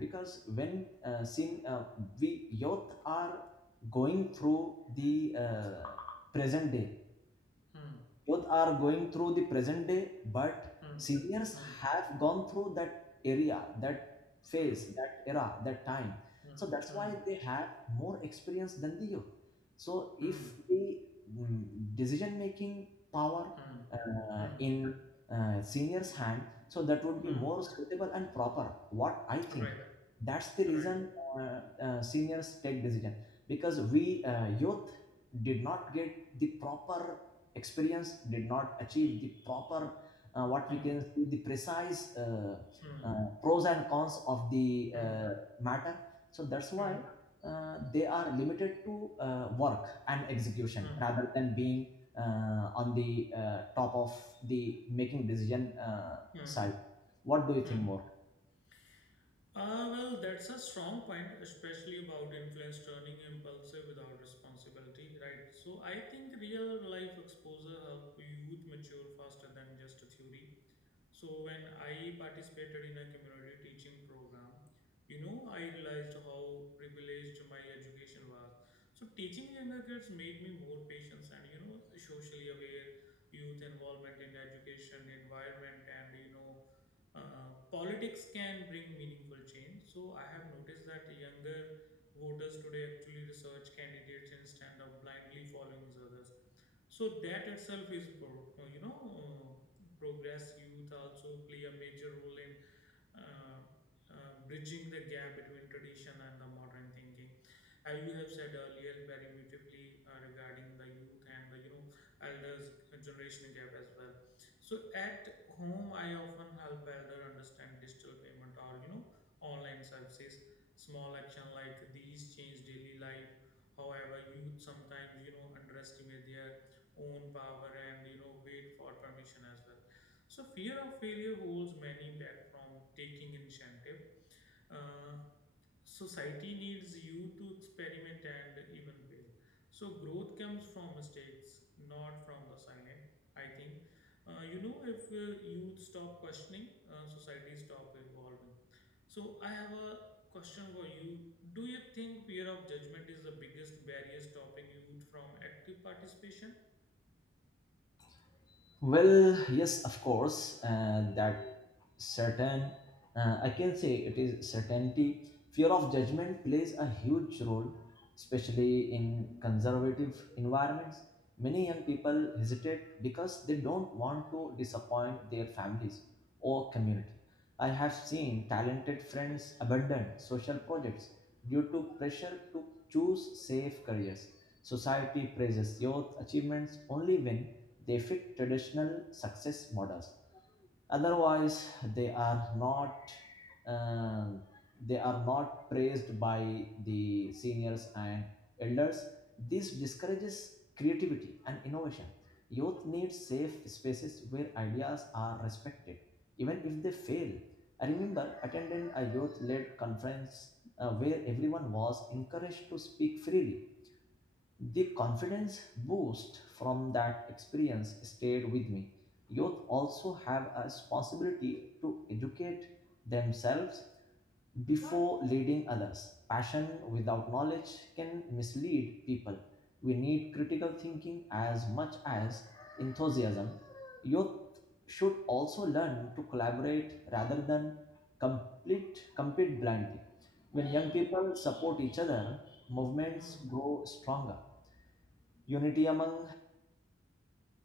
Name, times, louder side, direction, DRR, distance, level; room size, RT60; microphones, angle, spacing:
voice 1, 0.0-3.4 3.8-6.9 8.3-10.6 11.0-12.9 13.2-14.0 14.4-16.2 16.6-19.3 19.8-21.0 21.3-22.9 23.1-23.5 23.9-24.9 25.3-29.7 30.2-33.1 33.5-35.0 35.3-37.2 37.5-39.9 40.3-46.0 46.3-47.0 47.4-51.9 52.1-56.7 57.2-58.0 158.0-158.2 158.8-161.6 162.0-162.8 163.1-165.2 165.5-167.9 168.2-171.0 171.4-176.0 176.4-177.0 177.6-181.1 181.4-184.3 184.6-187.5 187.9-190.1 190.9-198.3 198.6-199.1 199.4-200.5 200.8-202.1 202.5-206.0 206.4-207.4 207.8-210.5 210.8-213.6 214.6-218.9 219.3-222.6 223.1-223.8 224.5-229.4 229.8-234.3 234.9-237.7 238.2-239.9 240.5-244.4 245.5-246.3, left 2 dB, 20° left, 6 dB, 0.4 m, -35 dB
voice 2, 16.4-17.1 20.2-20.5 23.6-23.9 24.4-24.7 27.2-27.5 29.5-29.8 30.6-30.9 40.7-40.9 42.8-43.1 44.9-45.2 46.8-47.0 50.8-51.0 56.3-56.7 57.6-57.9 58.7-59.1 59.5-70.5 71.1-74.6 75.1-86.6 87.1-91.7 92.1-96.3 96.6-96.7 96.9-103.7 104.1-119.0 119.4-120.4 120.8-123.3 123.8-134.0 134.3-135.2 135.8-143.0 143.3-150.0 150.3-156.5 240.7-241.0 243.1-243.4, left 2 dB, 70° left, 3 dB, 1.7 m, -48 dB
12.0 x 10.5 x 3.7 m, 0.94 s
head